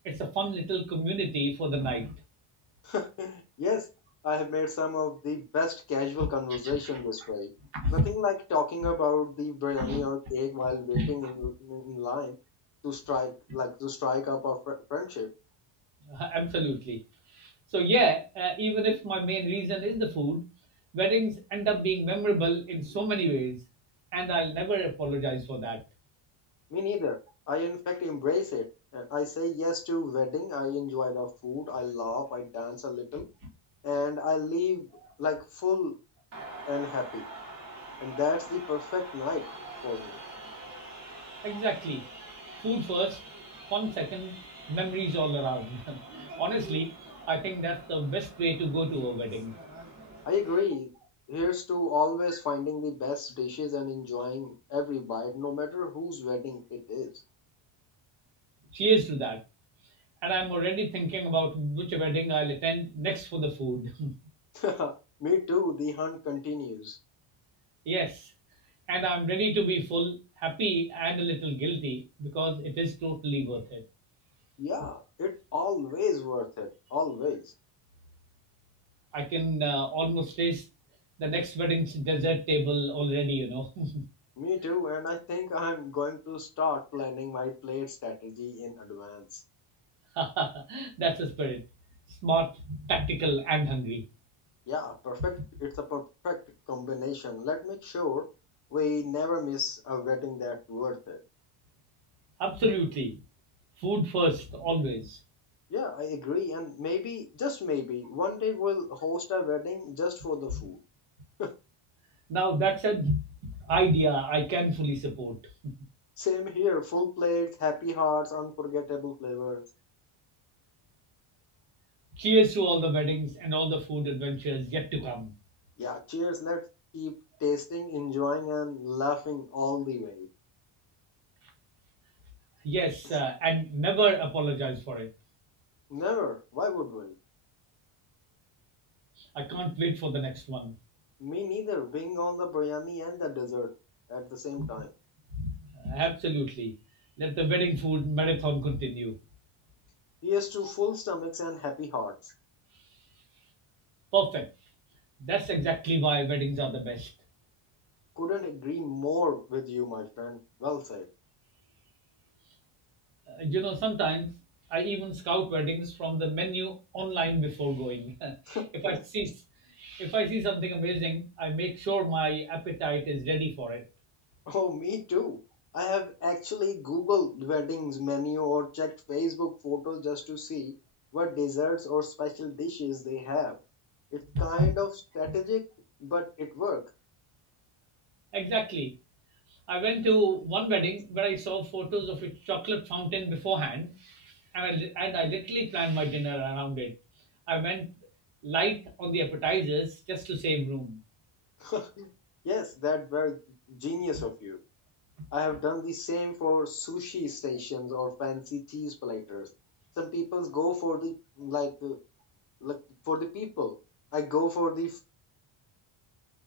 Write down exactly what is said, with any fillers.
It's a fun little community for the night. Yes, I have made some of the best casual conversation this way. Nothing like talking about the biryani or cake while waiting in, in line to strike, like to strike up a fr- friendship. Absolutely. So, yeah, uh, even if my main reason is the food, weddings end up being memorable in so many ways, and I'll never apologize for that. Me neither. I in fact embrace it. And I say yes to wedding. I enjoy the food. I laugh. I dance a little, and I leave like full and happy. And that's the perfect night for me. Exactly. Food first, fun second, memories all around. Honestly, I think that's the best way to go to a wedding. I agree. Here's to always finding the best dishes and enjoying every bite, no matter whose wedding it is. Cheers to that. And I'm already thinking about which wedding I'll attend next for the food. Me too. The hunt continues. Yes, and I'm ready to be full, happy, and a little guilty because it is totally worth it. Yeah, it always worth it. Always. I can uh, almost taste the next wedding's dessert table already, you know. Me too, and I think I'm going to start planning my plate strategy in advance. That's the spirit. Smart, tactical, and hungry. Yeah, perfect. It's a perfect combination. Let make sure we never miss a wedding that's worth it. Absolutely. Food first, always. Yeah, I agree. And maybe, just maybe, one day we'll host a wedding just for the food. Now, that's an idea I can fully support. Same here. Full plates, happy hearts, unforgettable flavors. Cheers to all the weddings and all the food adventures yet to come. Yeah, cheers. Let's keep tasting, enjoying, and laughing all the way. Yes, uh, and never apologize for it. Never. Why would we? I can't wait for the next one. Me neither. Being on the biryani and the dessert at the same time. Absolutely. Let the wedding food marathon continue. Here's to full stomachs and happy hearts. Perfect. That's exactly why weddings are the best. Couldn't agree more with you, my friend. Well said. Uh, you know, sometimes I even scout weddings from the menu online before going. if I see if I see something amazing, I make sure my appetite is ready for it. Oh, me too. I have actually Googled weddings menu or checked Facebook photos just to see what desserts or special dishes they have. It's kind of strategic, but it works. Exactly. I went to one wedding where I saw photos of its chocolate fountain beforehand, and I, li- and I literally planned my dinner around it. I went light on the appetizers just to save room. Yes, that very genius of you. I have done the same for sushi stations or fancy cheese platters. Some people go for the like, uh, like for the people. I go for the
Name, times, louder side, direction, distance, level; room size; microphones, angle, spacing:
voice 1, 0.0-2.1 7.8-7.9 9.8-10.0 10.9-11.1 16.1-17.0 17.3-20.4 20.9-23.6 24.1-25.8 41.4-42.0 42.6-43.2 43.7-44.3 44.7-46.9 47.3-49.5 58.7-59.4 60.2-64.1 67.9-68.3 68.9-73.8 79.1-80.6 81.2-84.0 90.2-91.6 92.2-94.0 102.4-103.1 103.8-105.2 112.3-113.2 113.6-115.3 122.2-125.3 132.6-135.1 139.2-140.7 144.6-144.7 145.4-146.7 147.2-149.1 154.1-154.5 155.2-157.1 163.3-164.3 164.7-168.6 168.8-169.3 169.8-173.8 184.6-184.7 188.3-188.9 189.7-194.3 194.5-196.9 197.5-197.9 198.4-201.0, right 2 dB, 85° right, 1.1 m, -29 dB
voice 2, 2.8-3.9 4.2-7.5 7.9-12.3 12.8-15.3 26.7-27.2 27.5-28.7 28.9-33.2 33.8-34.9 35.2-35.9 36.7-37.3 38.0-39.4 39.8-40.2 50.3-50.9 51.3-57.1 64.5-64.9 65.2-67.0 74.6-77.4 84.4-89.2 94.7-96.4 96.7-98.3 98.7-101.2 105.7-110.8 111.4-111.5 116.2-119.6 125.8-126.6 126.9-127.1 127.4-130.3 135.9-137.1 141.2-143.7 144.1-144.9 150.2-152.1 158.2-161.0 168.5-169.0 174.5-175.4 175.7-180.7 181.1-183.6 184.1-185.6 186.0-186.8 201.6-202.1 202.4-203.4 203.7-204.6 205.3-209.5 210.0-211.1 211.4-212.0 212.6-212.8 213.1-213.7 214.1-215.0, left 4 dB, 40° left, 0.5 m, -31 dB
sound 1, 36.3-50.5, right 2 dB, 35° right, 1.0 m, -45 dB
2.3 x 2.2 x 2.4 m
cardioid pair, 150°, 50 cm